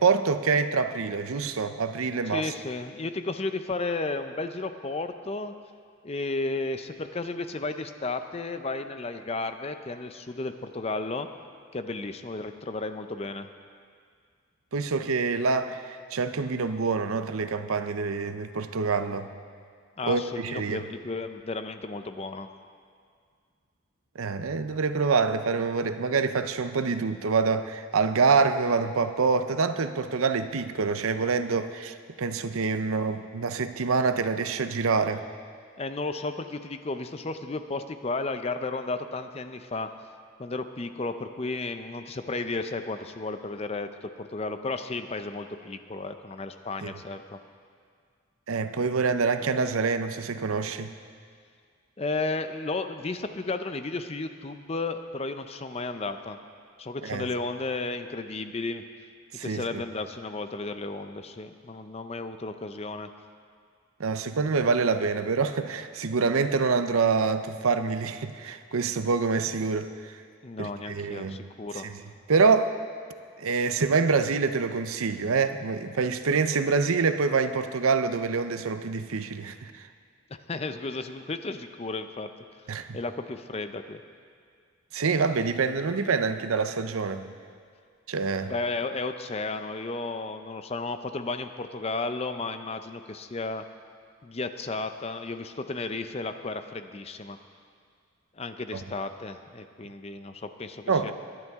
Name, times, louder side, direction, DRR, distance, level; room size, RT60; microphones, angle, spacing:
voice 1, 0.0-2.5 14.7-19.3 20.1-20.8 24.2-35.2 46.8-46.9 48.5-50.9 57.0-57.3 59.3-59.8 64.0-70.2 70.6-71.4 71.7-72.0 72.3-72.8 73.4-79.9 82.7-83.0 84.9-87.3 88.1-88.5 98.7-98.8 100.9-101.1, right 4 dB, 75° right, 10 dB, 0.6 m, -26 dB
voice 2, 2.3-5.5 6.0-11.3 11.7-13.5 20.0-22.5 35.8-39.9 40.4-47.4 52.0-56.4 56.8-58.8 59.4-63.1 70.4-71.9 80.5-82.3 82.9-84.0 88.5-93.6 94.2-97.4 98.4-101.1, left 3 dB, 30° left, 9 dB, 0.5 m, -33 dB
22.0 x 11.0 x 3.6 m, 2.1 s
head